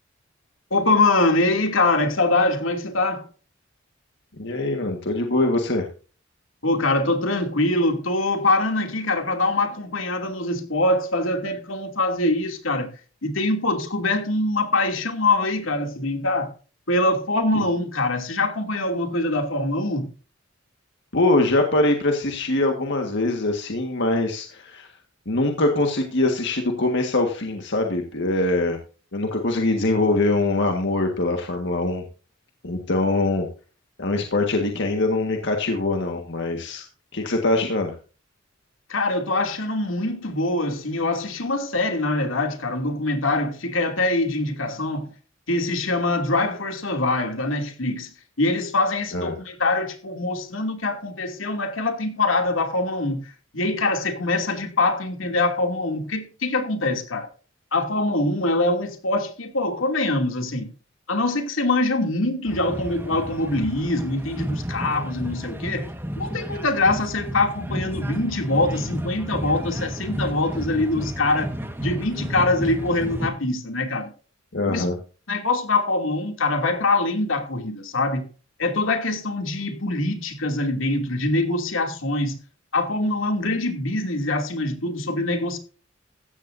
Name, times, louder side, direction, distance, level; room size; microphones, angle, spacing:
voice 1, 0.7-3.2 6.6-12.9 13.2-16.5 16.9-20.1 38.9-45.1 45.5-48.1 48.4-57.3 57.7-60.7 61.1-65.9 66.2-71.5 71.8-74.1 74.6-74.9 75.3-78.3 78.6-82.4 82.7-85.6, left 2 dB, 90° left, 2.8 m, -23 dB
voice 2, 4.4-5.9 17.5-17.6 21.1-24.9 25.2-28.8 29.1-32.0 32.6-33.5 34.0-36.9 37.1-37.9 49.1-49.3 74.5-74.9, left 2 dB, 65° left, 1.7 m, -23 dB
sound 1, 62.5-73.3, equal, 10° right, 1.5 m, -32 dB
15.5 x 14.0 x 2.7 m
head